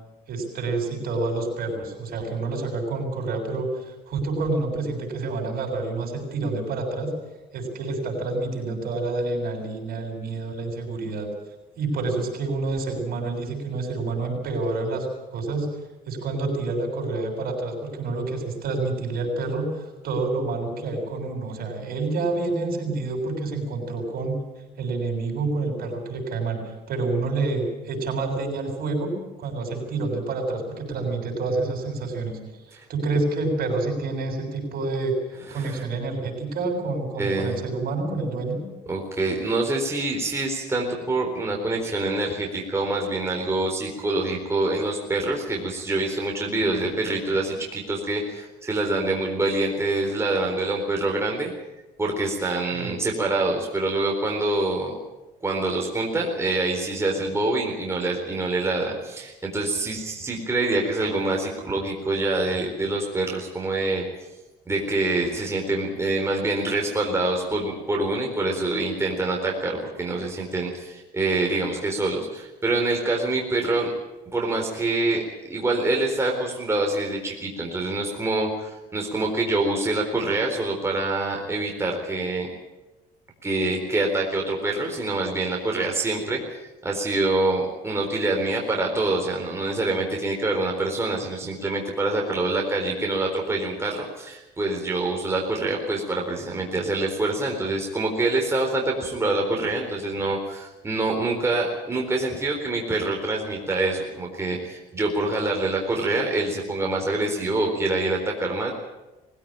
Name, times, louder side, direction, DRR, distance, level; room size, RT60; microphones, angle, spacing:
voice 1, 0.3-7.1 7.5-11.3 11.8-15.7 16.1-24.4 24.8-26.6 26.9-32.4 32.9-35.2 35.5-38.6 52.7-52.9, right 3 dB, 60° right, 3 dB, 7.2 m, -28 dB
voice 2, 35.5-35.8 37.2-37.6 38.9-51.5 52.0-55.0 55.4-64.0 64.7-73.9 74.3-75.2 75.5-82.5 83.4-86.4 86.8-108.7, right 2 dB, 15° right, -1 dB, 4.1 m, -25 dB
21.0 x 16.5 x 8.9 m, 1.1 s
cardioid pair, 110°, 17 cm